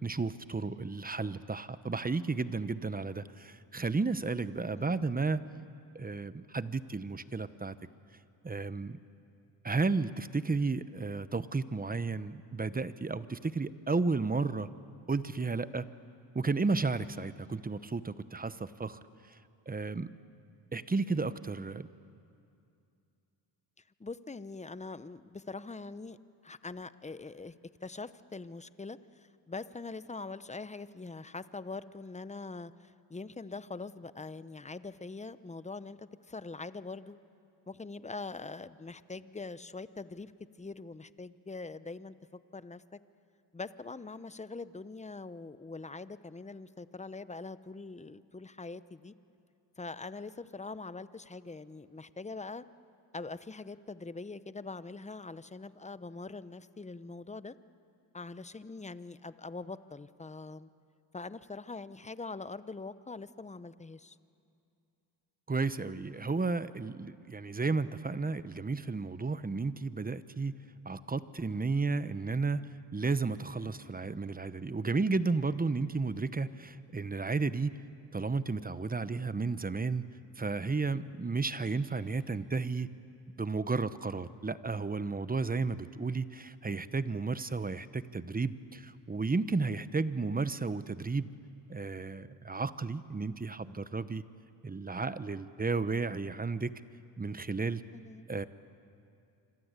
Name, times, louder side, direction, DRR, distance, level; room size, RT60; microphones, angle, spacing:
voice 1, 0.0-5.4 5.9-7.7 8.4-9.0 9.6-14.7 15.1-15.8 16.3-19.0 19.7-20.1 20.7-21.9 65.5-70.6 70.8-77.8 78.1-80.0 80.4-82.9 83.4-91.3 91.7-94.2 94.6-96.7 97.2-97.8 98.3-98.4, right 4 dB, 20° right, 14 dB, 1.0 m, -33 dB
voice 2, 4.8-5.1 24.0-26.2 26.4-27.5 27.8-37.2 37.7-40.3 40.6-42.1 42.5-43.0 43.5-49.1 49.8-52.6 53.1-57.5 58.1-60.7 61.1-64.2 97.9-98.3, left 3 dB, 15° left, 14 dB, 0.9 m, -43 dB
26.0 x 26.0 x 8.3 m, 2.5 s
cardioid pair, 75°, 45 cm